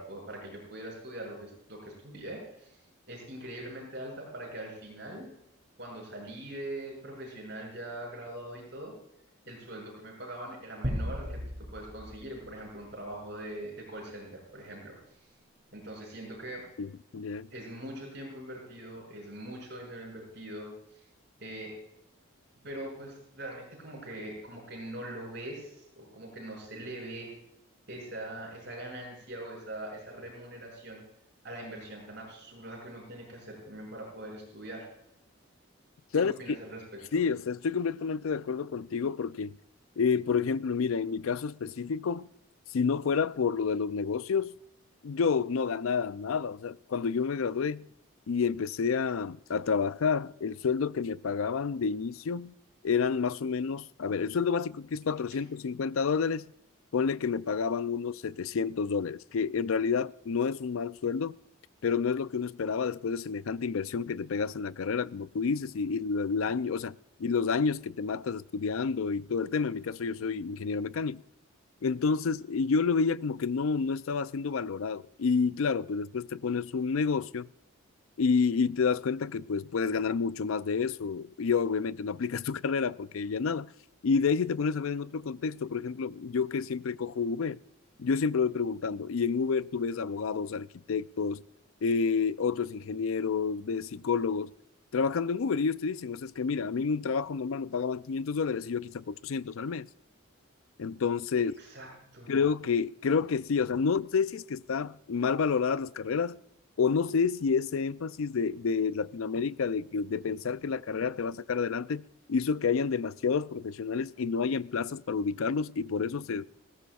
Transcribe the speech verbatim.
o para que yo pudiera estudiar lo que, lo que estudié, es increíblemente alta para que al final, cuando salí de profesional ya graduado y todo, el sueldo que me pagaban era menor al que tú puedes conseguir, por ejemplo, un trabajo de, de call center, por ejemplo. Entonces siento que yeah. es mucho tiempo invertido, es mucho dinero invertido, eh, pero pues realmente como que, como que no lo ves, o como que no se le ve esa, esa ganancia o esa, esa remuneración a la inversión tan absurda que uno tiene que hacer también para poder estudiar. ¿Sabes qué? Sí, o sea, estoy completamente de acuerdo contigo porque, eh, por ejemplo, mira, en mi caso específico, si no fuera por lo de los negocios, yo no ganaba nada. O sea, cuando yo me gradué y empecé a, a trabajar, el sueldo que me pagaban de inicio eran más o menos, a ver, el sueldo básico que es cuatrocientos cincuenta dólares, ponle que me pagaban unos setecientos dólares, que en realidad no es un mal sueldo, pero no es lo que uno esperaba después de semejante inversión que te pegas en la carrera, como tú dices, y, y el año, o sea, y los años que te matas estudiando y todo el tema. En mi caso yo soy ingeniero mecánico. Entonces yo lo veía como que no, no estaba siendo valorado. Y claro, pues después te pones un negocio y, y te das cuenta que pues puedes ganar mucho más de eso, y obviamente no aplicas tu carrera porque ya nada. Y de ahí si te pones a ver en otro contexto, por ejemplo, yo que siempre cojo Uber, yo siempre voy preguntando, y en Uber tú ves abogados, arquitectos, eh, otros ingenieros, ves psicólogos, trabajando en Uber, y ellos te dicen, o sea, es que mira, a mí en un trabajo normal me pagaban quinientos dólares y yo aquí saco ochocientos al mes. Entonces, Exacto. creo que, creo que sí, o sea, no sé si es que está mal valoradas las carreras, o no sé si ese énfasis de, de Latinoamérica, de, de pensar que la carrera te va a sacar adelante, hizo que hayan demasiados profesionales y no hayan plazas para ubicarlos, y por eso se,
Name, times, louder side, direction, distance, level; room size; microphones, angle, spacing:
voice 1, 0.0-2.8 3.1-5.3 5.8-8.9 9.5-11.4 11.7-15.2 15.7-16.7 17.5-21.0 21.4-21.7 22.6-27.3 27.9-31.0 31.4-34.9 36.1-36.8 37.1-37.2 101.6-102.4, right 1 dB, 50° right, 6.5 m, -42 dB
sound 1, 10.8-13.7, equal, 35° right, 3.1 m, -37 dB
voice 2, 16.8-17.5 36.1-36.3 37.1-39.6 40.0-42.3 42.7-44.5 45.0-47.9 48.3-52.5 52.8-56.5 56.9-61.4 61.8-66.9 67.2-71.2 71.8-77.5 78.2-83.7 84.0-87.6 88.0-91.4 91.8-94.5 94.9-99.9 100.8-101.5 102.3-106.4 106.8-116.5, left 5 dB, 75° left, 0.4 m, -29 dB
20.0 x 16.5 x 2.4 m
head